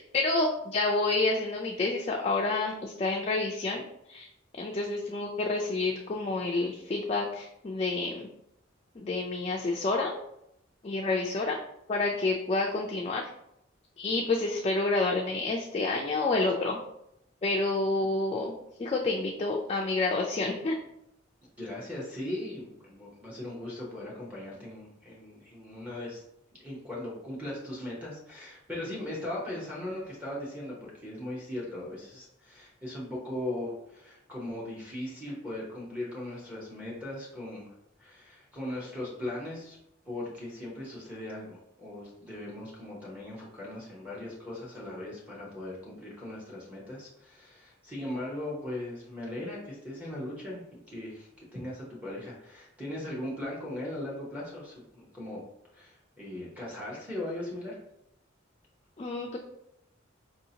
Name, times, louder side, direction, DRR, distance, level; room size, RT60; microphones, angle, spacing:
voice 1, 0.0-3.8 4.1-4.3 4.6-8.3 9.0-10.2 10.8-11.6 11.9-13.2 14.0-16.8 17.4-20.8 59.0-59.4, left 3 dB, 30° left, 0 dB, 0.3 m, -29 dB
voice 2, 21.6-26.2 26.6-37.7 38.0-39.8 40.0-55.4 55.7-57.7, left 1 dB, 5° right, -5 dB, 0.8 m, -39 dB
4.8 x 2.7 x 2.7 m, 0.79 s
head